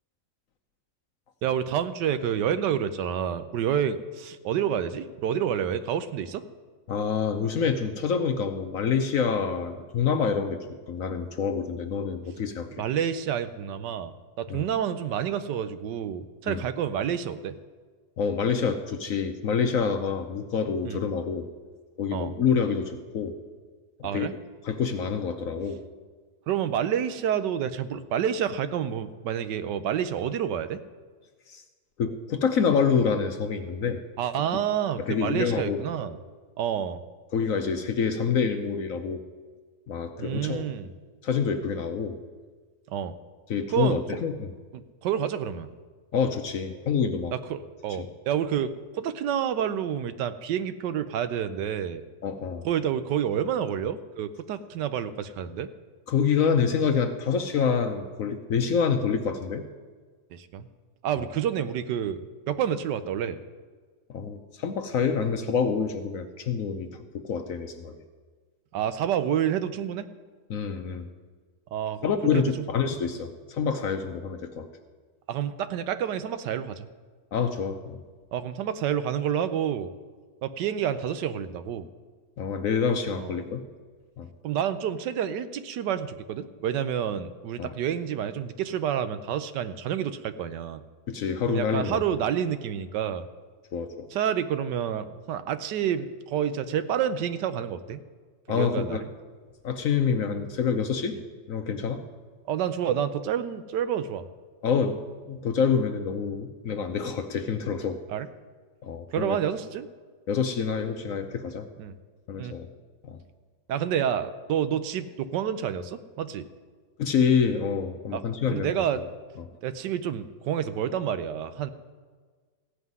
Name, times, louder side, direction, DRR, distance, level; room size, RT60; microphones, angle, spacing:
voice 1, 1.4-6.4 12.8-14.1 14.4-17.6 20.8-21.0 22.1-22.3 24.0-24.3 26.5-30.8 34.2-36.2 36.6-37.0 40.2-40.9 42.9-43.1 43.7-44.2 44.7-45.7 47.3-52.0 52.6-55.7 60.3-60.7 61.0-62.2 62.5-63.4 68.7-70.1 71.7-72.1 72.3-72.4 75.3-76.9 78.3-79.9 80.4-81.9 83.2-83.4 84.4-90.8 91.5-93.2 94.1-98.0 98.5-99.0 102.5-104.2 108.1-108.3 109.1-109.9 111.8-111.9 112.4-112.5 113.7-116.5 118.1-118.2 118.5-119.0 119.6-121.7, right 9 dB, 75° right, 12 dB, 1.3 m, -29 dB
voice 2, 6.9-12.7 14.5-14.6 16.5-16.6 18.2-21.5 22.0-23.4 24.1-24.3 24.6-25.8 31.5-31.6 32.0-34.0 35.0-35.8 37.3-39.2 39.9-40.6 41.2-42.2 43.5-44.5 46.1-47.3 48.0-48.1 52.2-52.7 56.1-59.6 61.1-61.3 64.1-66.9 67.1-68.0 70.5-71.1 72.0-74.7 77.3-78.0 82.4-83.6 84.2-84.3 87.6-87.7 91.1-92.0 93.7-94.1 98.5-99.0 99.6-101.2 101.5-102.0 104.6-105.0 105.3-108.0 108.8-109.4 110.3-111.7 112.3-112.7 113.0-113.2 117.0-118.7 119.4-119.5, left 6 dB, 60° left, 7 dB, 1.0 m, -27 dB
15.5 x 5.7 x 9.4 m, 1.5 s
omnidirectional pair, 1.9 m